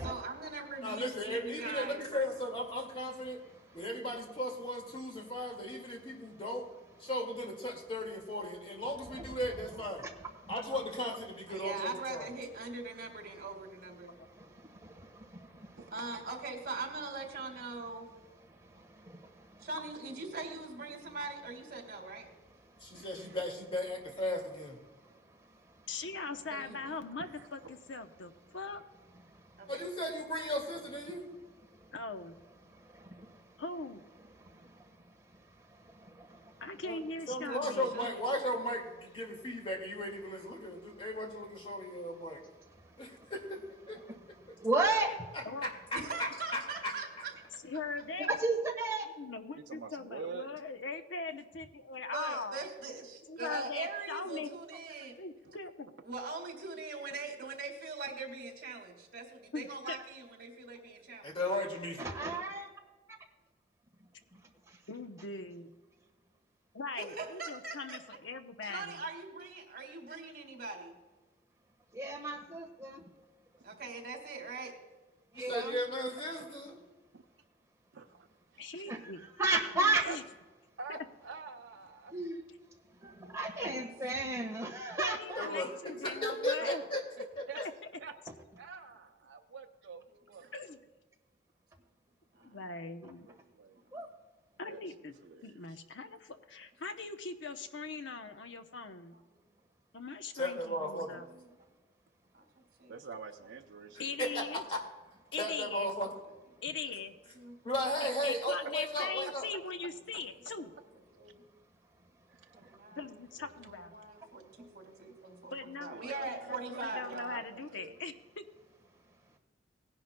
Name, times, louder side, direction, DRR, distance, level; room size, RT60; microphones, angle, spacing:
voice 1, 0.0-2.1 11.5-14.1 15.9-18.1 19.6-22.3 26.5-27.0 29.6-29.9 37.4-38.3 45.9-47.6 52.1-55.1 56.0-61.4 66.9-68.0 68.6-70.9 73.6-74.8 83.6-83.9 86.6-86.9 90.1-90.2 92.3-92.6 98.8-99.5 101.1-101.5 102.3-102.9 103.8-104.1 107.3-107.5 108.4-108.7 110.6-110.8 111.1-111.4 112.6-117.3, right 3 dB, 50° right, 2 dB, 2.0 m, -42 dB
voice 2, 0.8-3.4 3.7-6.7 7.0-10.0 10.5-12.3 22.8-24.8 29.7-31.2 36.8-37.0 37.3-42.4 43.0-43.6 43.9-44.0 45.6-46.9 61.2-62.1 75.3-76.8 85.3-87.0 87.3-87.5 100.4-101.2 104.2-104.8 105.4-106.1 107.7-109.5, left 1 dB, 30° left, 1 dB, 2.1 m, -36 dB
voice 3, 9.7-10.3 44.6-45.1 48.3-49.1 62.0-62.7 71.9-73.0 75.4-75.8 78.9-79.0 79.4-80.0 82.1-82.4 83.0-85.5 93.9-94.1, right 2 dB, 15° right, 1 dB, 1.3 m, -32 dB
voice 4, 15.8-16.3 22.9-23.4 27.2-27.5 48.3-48.4 49.5-50.5 55.4-55.6 75.3-75.5 77.1-77.2 77.9-78.3 78.5-78.9 80.0-80.2 80.8-82.2 87.2-87.6 88.0-88.1 88.6-90.8 93.2-93.8 94.7-94.8 95.2-95.6 102.9-104.1 112.3-112.5 115.9-118.0, right 5 dB, 80° right, 3 dB, 0.6 m, -47 dB
voice 5, 25.9-28.8 31.9-32.4 33.6-34.0 36.6-37.9 45.5-45.7 47.6-48.3 49.2-52.7 53.3-54.5 55.2-55.9 59.5-60.0 64.9-65.7 66.7-69.0 78.6-79.2 79.7-80.2 80.9-81.1 83.6-83.8 85.0-86.8 87.6-87.7 90.5-90.8 92.4-93.3 94.6-95.1 95.4-99.1 99.9-101.3 104.0-104.6 105.3-105.9 106.6-107.1 108.0-110.7 113.0-114.0 115.5-118.4, left 4 dB, 85° left, 8 dB, 0.8 m, -41 dB
18.0 x 10.5 x 2.2 m, 1.3 s
head